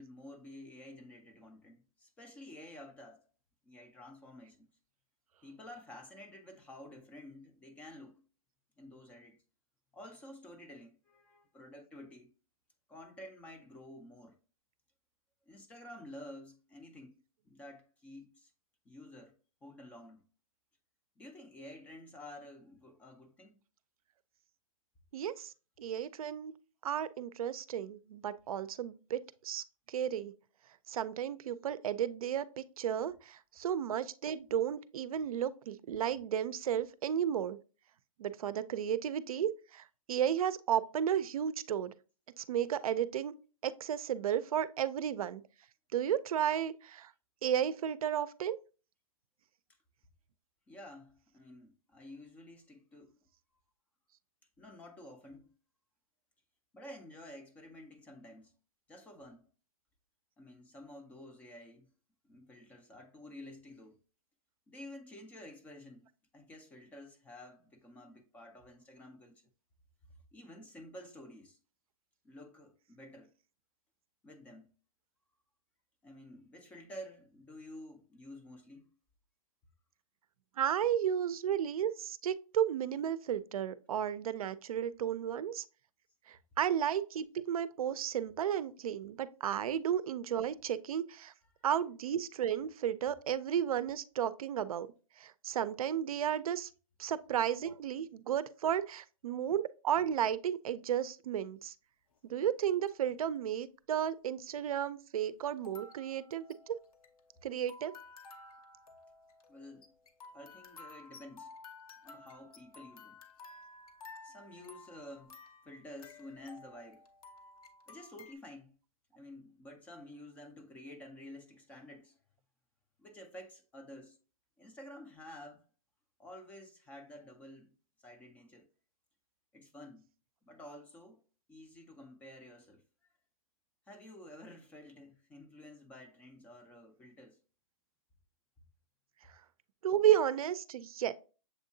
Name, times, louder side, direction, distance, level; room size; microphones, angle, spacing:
voice 1, 0.0-3.2 3.7-4.7 5.4-8.2 8.8-9.4 9.9-12.3 12.9-14.4 15.5-18.5 18.9-19.3 19.6-20.2 21.2-23.6 50.7-53.2 54.6-55.5 56.7-58.5 58.9-59.5 60.4-61.9 62.2-64.0 64.7-69.5 70.3-71.6 72.2-73.3 74.2-74.7 76.0-78.9 91.4-91.8 93.3-93.4 109.5-109.9 110.3-111.5 112.0-113.2 114.2-115.4 115.6-117.0 117.9-118.7 119.1-122.2 123.0-124.2 124.6-125.7 126.2-127.8 128.0-128.7 129.5-130.1 130.4-131.2 131.5-132.8 133.9-137.4, left 1 dB, 10° left, 0.3 m, -51 dB
voice 2, 25.1-25.5 25.8-26.5 26.8-30.3 30.9-37.6 38.2-41.9 42.4-43.3 43.6-45.4 45.9-47.1 47.4-48.6 80.6-85.6 86.3-91.3 91.6-94.9 95.2-96.7 97.0-101.7 102.2-106.8 107.4-107.9 139.8-141.1, right 9 dB, 75° right, 0.4 m, -33 dB
sound 1, 102.6-103.1 103.9-104.0 105.6-118.3, left 3 dB, 75° left, 0.8 m, -54 dB
7.1 x 2.7 x 2.6 m
hypercardioid pair, 140°, 19 cm